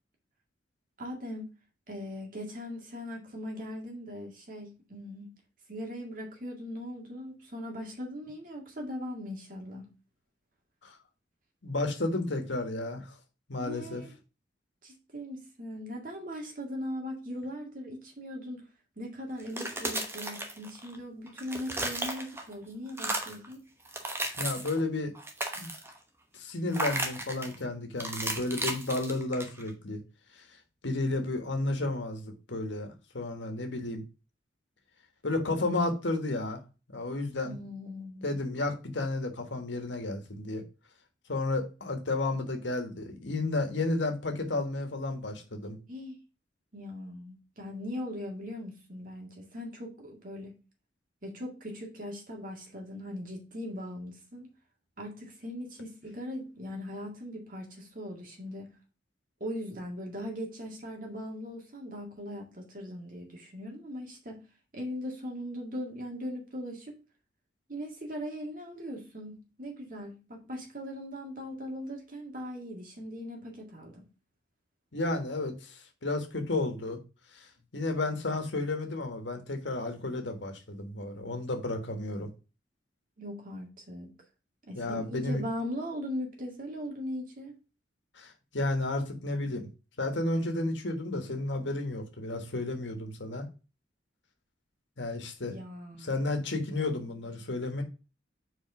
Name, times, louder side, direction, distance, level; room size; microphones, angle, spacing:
voice 1, 1.0-1.5 1.9-5.3 5.7-9.8 13.6-14.1 14.8-18.6 19.0-23.7 37.4-38.4 45.9-46.2 46.7-50.5 51.2-54.5 55.0-58.7 59.4-64.4 64.7-67.0 67.7-74.1 83.2-84.1 84.7-87.6 95.4-96.1, equal, 45° right, 2.0 m, -39 dB
voice 2, 11.6-13.2 13.5-14.0 24.4-25.1 25.5-25.7 26.3-30.0 30.3-30.5 30.8-34.0 35.2-36.6 36.9-37.6 38.2-40.6 41.3-45.8 74.9-77.0 77.3-82.3 84.7-85.4 88.1-89.7 90.0-93.5 95.0-95.6 96.0-97.8, left 2 dB, 75° left, 1.5 m, -32 dB
sound 1, 19.4-21.0 21.3-22.5 22.9-23.4 23.8-24.8 25.1-26.0 26.7-27.5 28.0-29.7, right 2 dB, 15° right, 0.9 m, -34 dB
4.8 x 4.4 x 6.0 m
head